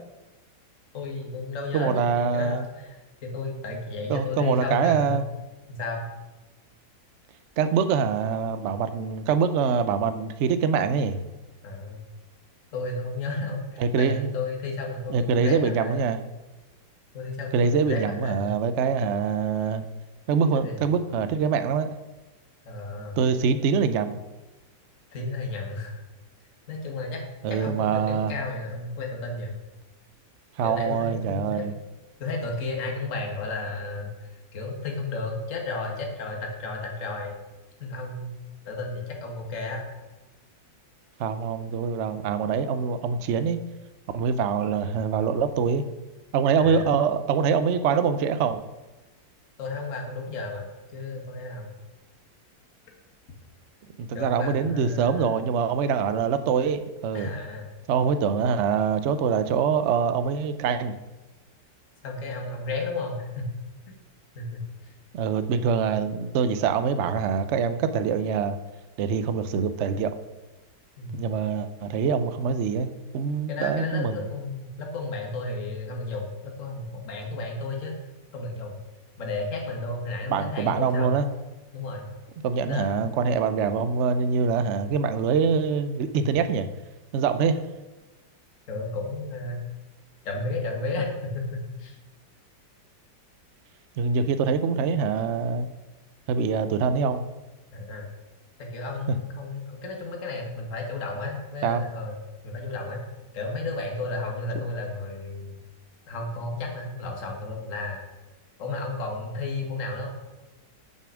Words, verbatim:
Tôi cũng đâu Câu nhớ một gì gì là nữa, thì tôi tại vậy cho câu, tôi câu một đi là sau cái này. à, Sao? các bước hả, bảo mật, các bước à, bảo mật khi thiết kế mạng ấy. À, tôi không nhớ đâu, Ê, cái tại đấy, tôi thi xong tôi ê, cái đấy dễ quên bị nhầm đó rồi. nha. Tôi thi xong Cái tôi đấy dễ bị quên nhầm mà. à, với cái à, các bước các bước à, thiết kế mạng lắm á. Ờ, Tôi xí tí nữa để nhầm. thì này nhầm. Nói chung là chắc chắc Ừ ông mà, có điểm cao nè, quên tự tin nhỉ. tôi thấy không ơi trời ơi. tôi thấy tụi kia ai cũng bàn gọi là kiểu thi không được, chết rồi chết rồi tạch rồi tạch rồi. Ông tự tin thì chắc ông ok á. Không không tôi đâu à, mà đấy ông ông Chiến ấy, ông mới vào là vào lộ lớp tôi ấy. Ông ấy ông ấy, À, ờ, ông có thấy ông ấy qua lớp ông trễ không? tôi thấy ông ba cũng đúng giờ mà chứ không thấy nào. Thực Rồi ra là ông ông ấy ba. đến từ sớm rồi nhưng mà ông ấy đang ở lớp tôi ấy. Ừ. À, Sau ông ấy tưởng là hả, chỗ tôi là chỗ ờ, ông ấy canh. xong cái ông ông rén đúng không? Ừ, bình thường là tôi chỉ sợ ông ấy bảo là hả, các em cất tài liệu nhà để thi không được sử dụng tài liệu, nhưng mà thấy ông không nói gì ấy cũng cái đó cái đó đỡ lớp lớp mừng. lớp của ông bạn tôi thì không được dùng, lớp của một bạn của bạn tôi chứ không được dùng, mà đề khác mình luôn, hồi nãy mới Bạn của bạn thầy ông luôn á? sao. Đúng rồi. Công nhận Nên hả, quan hệ bạn bè của ông ờ, như như là hả cái mạng lưới internet nhỉ, nó rộng thế. tụi cũng uh, trộm vía trộm vía. Nhưng nhiều khi tôi thấy cũng thấy hả, hơi bị ờ, tủi thân thấy không. À, tại kiểu ông không, cái nói chung mấy cái này mình phải chủ động á, với là Sao? ờ, mình phải chủ động á. Kiểu mấy đứa bạn tôi là hầu như là tôi là người không, con không chắc nữa, lộn xộn tùm lum là. Ủa mà ông còn thi môn nào nữa không?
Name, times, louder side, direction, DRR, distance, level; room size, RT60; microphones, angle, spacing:
voice 1, 0.9-3.0 3.2-5.2 5.7-6.1 11.6-12.0 12.7-16.0 17.1-18.5 19.0-19.2 20.6-20.8 22.6-23.2 25.1-26.0 26.7-27.2 27.5-29.5 30.6-31.7 32.2-37.3 37.8-38.3 38.6-39.8 46.6-46.9 49.6-51.7 54.1-55.4 57.1-57.7 62.0-63.5 63.9-64.0 64.3-64.6 71.0-71.2 73.5-77.9 78.3-78.8 79.2-81.1 81.7-82.0 82.7-83.1 88.7-89.6 90.2-92.0 97.7-98.1 98.6-102.2 102.4-103.0 103.3-105.5 106.1-108.0 108.6-110.1, left 3 dB, 45° left, 1 dB, 1.7 m, -33 dB
voice 2, 1.7-2.6 4.1-5.2 7.6-11.2 13.8-14.3 15.1-16.2 17.5-19.9 20.3-21.9 23.2-24.1 27.4-28.3 30.6-31.7 41.2-43.6 44.1-45.8 46.3-48.6 54.0-57.3 57.9-61.0 65.1-68.6 69.0-70.1 71.1-74.2 80.3-81.3 82.4-86.7 87.1-87.6 94.0-95.7 96.3-97.2 99.1-99.2 101.6-101.8, right 6 dB, 75° right, 10 dB, 0.6 m, -24 dB
6.9 x 6.8 x 6.3 m, 1.1 s
omnidirectional pair, 2.0 m